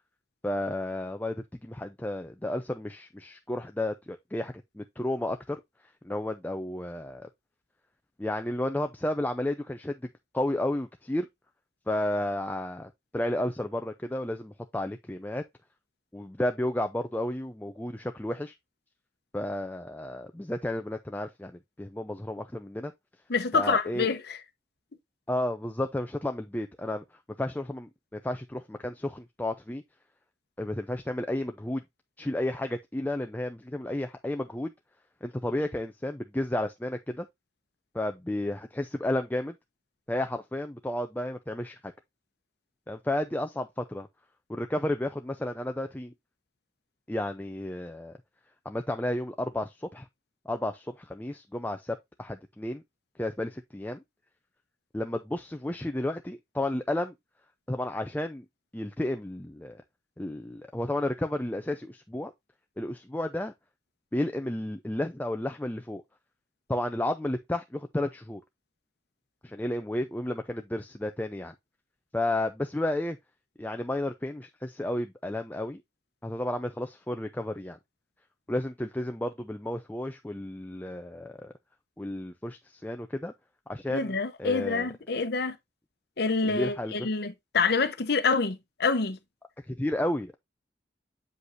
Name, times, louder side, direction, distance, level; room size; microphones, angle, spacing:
voice 1, 0.4-1.3 1.6-5.6 6.0-7.3 8.2-10.0 10.3-11.3 11.9-15.4 16.1-18.5 19.3-22.9 23.5-24.1 25.3-27.0 27.4-29.8 30.6-31.8 32.2-34.7 35.2-37.3 37.9-39.5 40.1-41.9 42.9-44.1 44.5-46.1 47.1-48.2 48.6-50.1 50.5-52.8 53.2-54.0 54.9-57.1 57.7-58.4 58.7-59.8 60.2-62.3 62.8-63.5 64.1-66.0 66.7-68.4 69.4-71.5 72.1-73.2 73.6-75.8 76.2-77.8 78.5-81.5 82.0-83.3 83.7-84.9 86.4-87.1 89.7-90.3, left 1 dB, 10° left, 0.5 m, -32 dB
voice 2, 23.3-24.4 83.9-85.6 86.2-89.2, left 4 dB, 60° left, 0.9 m, -27 dB
8.0 x 5.2 x 2.6 m
head